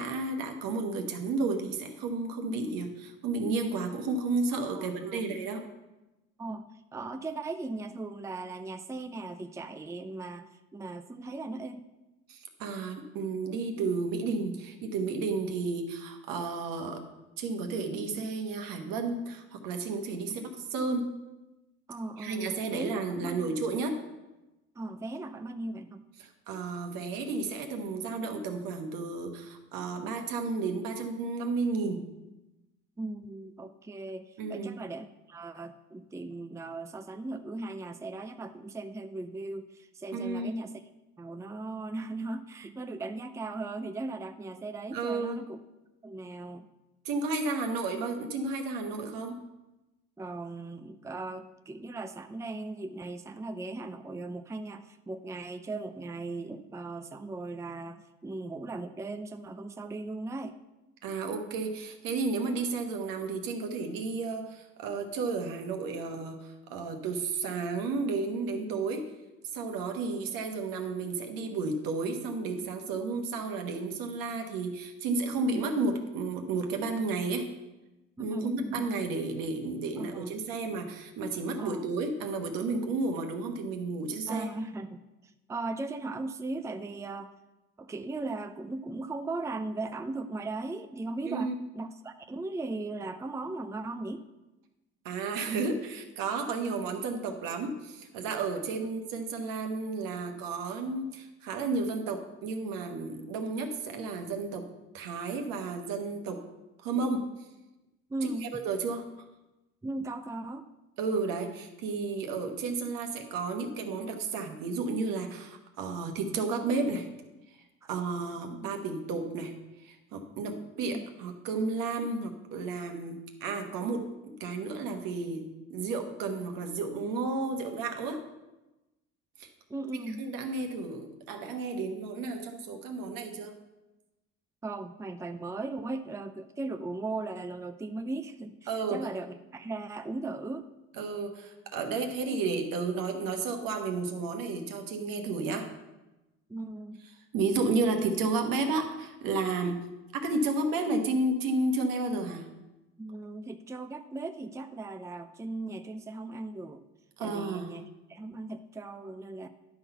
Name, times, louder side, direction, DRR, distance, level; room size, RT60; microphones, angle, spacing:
voice 1, 0.0-5.6 12.3-17.0 17.4-21.1 22.2-24.0 26.5-32.0 34.4-34.8 40.1-40.6 44.9-45.4 47.0-49.4 61.0-69.1 69.5-77.5 78.2-84.5 91.2-91.6 95.0-104.7 104.9-106.4 106.8-107.3 108.2-109.1 111.0-117.1 117.9-119.5 119.8-128.2 129.4-129.5 130.2-133.5 138.7-139.1 141.0-145.7 147.3-149.8 150.1-152.5 157.2-157.7, right 3 dB, 70° right, 4 dB, 1.2 m, -32 dB
voice 2, 4.7-5.3 6.4-11.8 20.3-20.4 21.9-22.9 23.2-23.6 24.8-26.0 33.0-40.7 41.2-45.6 46.0-46.7 50.2-60.6 70.1-70.2 75.4-75.7 78.2-78.9 80.0-80.4 81.6-81.9 84.3-87.3 87.8-94.3 108.1-108.5 109.8-110.7 118.5-118.7 120.9-121.1 129.7-130.3 134.6-140.6 146.5-147.1 153.0-156.8 157.2-157.8 158.1-159.5, right 2 dB, 10° right, 8 dB, 0.5 m, -38 dB
11.0 x 4.0 x 5.6 m, 1.0 s
hypercardioid pair, 60°, 35 cm